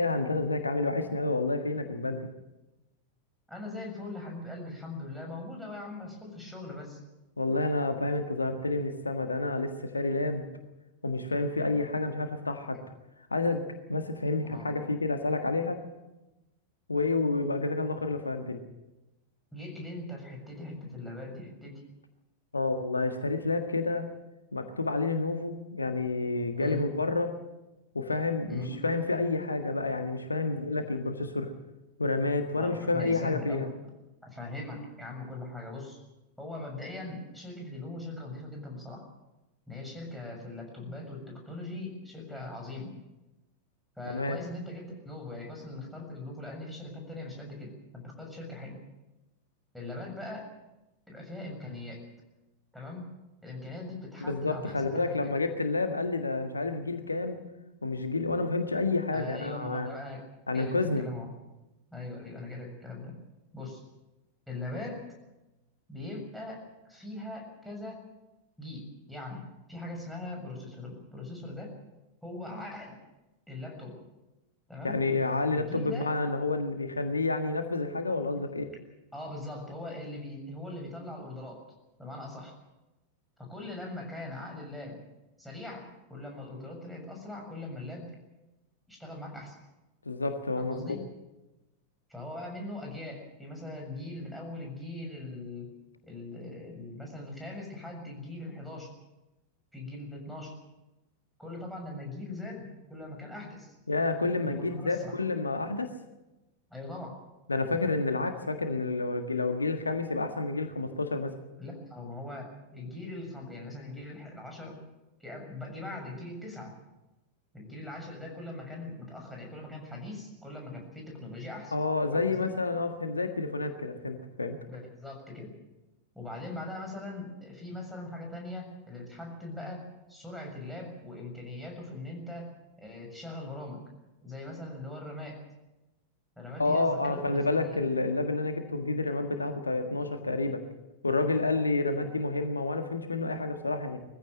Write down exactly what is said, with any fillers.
يا هندسة ازيك عامل إيه؟ وحشني أوي والله فينك من بدري. انا زي الفل يا حبيب قلبي، الحمد لله موجود اهو يا عم، مسحول في الشغل بس. والله أنا فاهم أنت ظهرت لي من السما ده، أنا لسه شاري لاب ومش فاهم فيه أي حاجة، مش عارف أفتحها حتى. عايزك بس تفهمني كام حاجة اه، فيه كده أسألك عليها، وإيه ويبقى كده كده الله خير اللي في قلبي. جيت لي انت في حتتي، حته اللابات دي حتتي. اه والله اشتريت لاب كده مكتوب عليه لينوفو، يعني جاي من امم بره، وفاهم مش امم فاهم فيه أي حاجة بقى، يعني مش فاهم يقول لك البروسيسور ورامات، وأنا مش طب فاهم أي ماشي، حاجة هفهمك فيه. افهمك يا عم كل حاجه. بص، هو مبدئيا شركه لينوفو شركه نظيفه جدا بصراحه. ان هي شركه في اللابتوبات والتكنولوجي، شركه عظيمه. فكويس ان تمام. انت جبت لينوفو، يعني كويس ان اخترت لينوفو، لان في شركات تانية مش قد كده، فانت اخترت شركه حلوه. اللابات بقى يبقى فيها امكانيات. تمام. الامكانيات دي بتتحدد بالظبط، عن خلي حسب بالك لما الحاجه. جبت اللاب قال لي ده مش عارف جيل كام ومش جيل، وانا ما فهمتش اي حاجه ايوه، ما هو انا انا بقى جاي لك في الكلام اهو. انقذني. ايوه ايوه، انا جاي لك في الكلام ده. بص، اللابات بيبقى فيها كذا جيل. يعني في حاجه اسمها بروسيسور، البروسيسور ده هو عقل اللابتوب. تمام. يعني عقل اللابتوب الجيل ده، بمعنى ان هو اللي بيخليه يعني ينفذ الحاجه، ولا قصدك ايه؟ اه بالظبط، هو اللي بي هو اللي بيطلع الاوردرات بمعنى اصح. فكل لما كان عقل اللاب سريع، كل لما الاوردرات طلعت اسرع، كل لما اللاب يشتغل معاك احسن. بالظبط فاهم قصدي؟ مظبوط. فهو بقى منه اجيال، في مثلا جيل من اول الجيل ال... ال... ال- مثلا الخامس لحد الجيل ال حداشر، في الجيل ال اتناشر. كل طبعا لما الجيل زاد كل ما كان احدث، يا كل ما وكل الجيل ما زاد اسرع. كل ما احدث. ايوه طبعا. ده انا فاكر ان العكس، فاكر ان لو الجيل لو الجيل الخامس يبقى احسن من الجيل خمستاشر مثلا. لا، او ما هو الجيل الخم... يعني مثلا الجيل ال العاشر جه جه بعد الجيل التسعه. الجيل العاشر ده كل ما كان متاخر، يعني كل ما كان حديث كل ما كان فيه تكنولوجيا احسن. اه فاهم زي قصدي؟ مثلا اه فهمت، زي التليفونات كده، فهمتك فهمتك. بالظبط كده. وبعدين بعدها مثلا في مثلا حاجة تانية اللي بتحدد بقى سرعة اللاب وإمكانياته في إن أنت آه، تشغل برامج، زي مثلا اللي هو الرامات. الرامات دي هي اه الذاكرة اه خلي بالك الخزانية. ال- اللاب اللي انا جبته جديد الرامات بتاعته بتاع اتناشر تقريبا، والراجل قال لي الرامات دي مهمه وانا ما فهمتش منه اي حاجه بصراحه يعني.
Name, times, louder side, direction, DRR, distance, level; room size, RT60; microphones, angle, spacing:
voice 1, 0.0-2.3 7.4-10.4 11.0-12.8 13.3-15.8 16.9-18.6 22.5-24.1 24.5-27.3 27.9-31.5 32.0-33.7 44.0-44.4 54.2-57.4 57.8-59.9 60.5-61.1 74.8-78.6 90.0-90.9 103.9-105.9 107.5-111.3 121.7-124.6 136.6-140.6 141.0-144.0, left 3 dB, 80° left, 7 dB, 1.6 m, -29 dB
voice 2, 3.5-7.0 14.4-14.9 19.5-21.8 26.6-26.8 28.5-28.9 32.6-33.7 34.2-36.0 36.4-39.0 39.7-42.9 44.0-48.8 49.7-50.5 51.1-52.0 52.7-53.1 53.4-55.3 59.1-60.2 60.5-61.3 61.9-63.2 63.5-63.8 64.5-65.0 65.9-68.1 68.6-69.4 69.7-71.7 72.2-73.0 73.5-74.0 74.7-75.0 75.5-76.1 78.3-78.4 79.1-81.6 82.0-82.5 83.4-85.0 85.4-88.1 88.9-89.6 90.6-91.0 92.1-95.7 96.0-98.9 99.7-100.5 101.4-103.8 104.4-105.2 106.7-107.2 111.6-114.8 115.2-116.7 117.5-121.7 122.1-122.5 124.7-125.5 126.2-129.8 130.1-132.5 132.8-133.8 134.2-135.4 136.4-137.8, left 2 dB, ahead, -1 dB, 6.9 m, -41 dB
20.5 x 15.5 x 9.0 m, 1.0 s
figure-of-eight pair, 90°, 0 cm